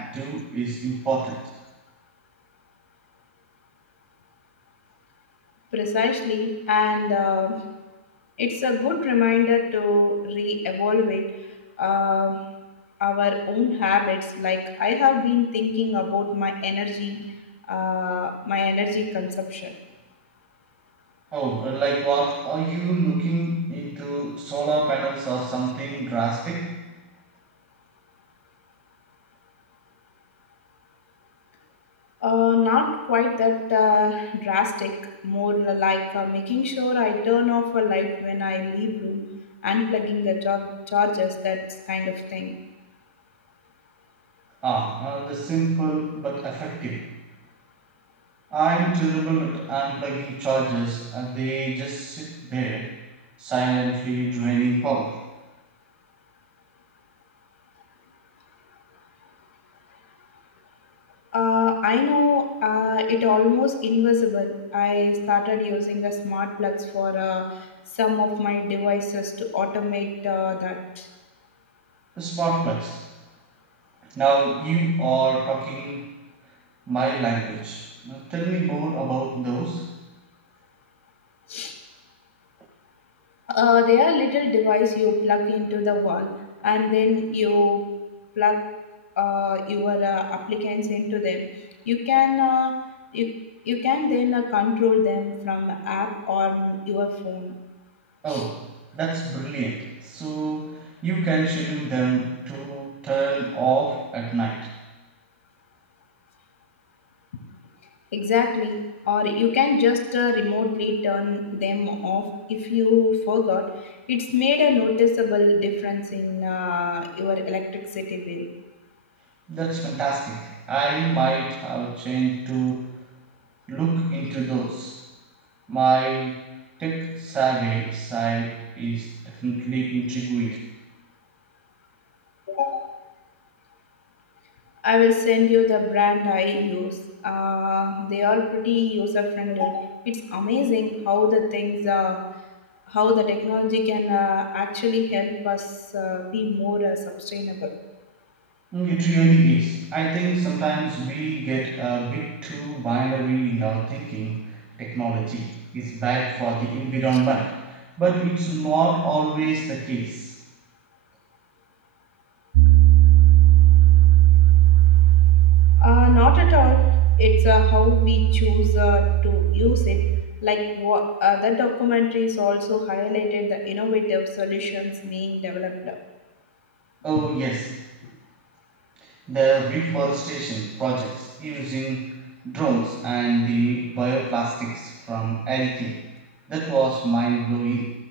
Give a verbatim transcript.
do is important. Precisely, and uh, it's a good reminder to re-evaluate uh, our own habits. Like I have been thinking about my energy, uh, my energy consumption. Oh, like what? Are you looking into solar panels or something drastic? Uh, not quite that uh, drastic, more like uh, making sure I turn off a light when I leave room, unplugging the char- chargers, that kind of thing. Ah, uh, the simple but effective. I'm terrible at unplugging chargers and they just sit there, silently draining power. Uh, I know uh, it almost invisible. I started using the smart plugs for uh, some of my devices to automate uh, that. The smart plugs. Now you are talking my language. Now tell me more about those. Uh, they are little device you plug into the wall, and then you plug uh, your uh, applicants into them. You can uh, you, you can then uh, control them from app or your phone. Oh, that's brilliant. So you can schedule them to turn off at night. Exactly, or you can just uh, remotely turn them off if you forgot. It's made a noticeable difference in uh, your electricity bill. That's fantastic. I might have changed to look into those. My tech savvy side is definitely intrigued. I will send you the brand I use. Uh, they are pretty user friendly. It's amazing how the things, uh, how the technology can uh, actually help us uh, be more uh, sustainable. Mm, it really is. I think sometimes we get a bit too binary in our thinking. Technology is bad for the environment, but it's not always the case. Uh, not at all. It's uh, how we choose uh, to use it. Like what uh, the documentaries also highlighted the innovative solutions being developed. Oh, yes, the reforestation projects using drones and the bioplastics from L T. That was mind blowing.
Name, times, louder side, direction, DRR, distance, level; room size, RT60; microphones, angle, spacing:
voice 1, 0.0-1.4 21.3-26.8 44.6-47.1 48.5-52.9 53.4-55.2 72.2-73.0 74.2-76.1 76.9-79.9 98.2-98.6 98.9-104.7 119.5-122.9 123.7-125.0 125.7-126.4 126.8-130.6 148.7-160.3 177.0-177.8 179.0-186.0 186.5-187.9, right 4 dB, 15° right, -1 dB, 1.9 m, -25 dB
voice 2, 5.7-7.6 8.4-11.3 11.8-12.4 13.0-17.4 17.7-19.7 32.2-35.0 35.2-39.2 39.6-41.6 41.9-42.5 61.3-67.7 68.0-71.1 81.5-81.7 83.5-86.3 86.6-87.8 88.4-88.6 89.2-91.4 91.9-92.7 93.1-93.3 93.6-97.5 98.3-98.5 108.1-108.8 109.1-113.7 114.1-118.5 132.5-132.9 134.8-137.0 137.2-142.2 142.9-147.7 165.8-166.8 167.2-170.0 170.4-176.0, left 5 dB, 85° left, 4 dB, 2.1 m, -22 dB
Piano, 162.5-170.2, right 15 dB, 45° right, 0.5 m, -16 dB
28.0 x 13.0 x 2.3 m, 1.1 s
hypercardioid pair, 150°, 7 cm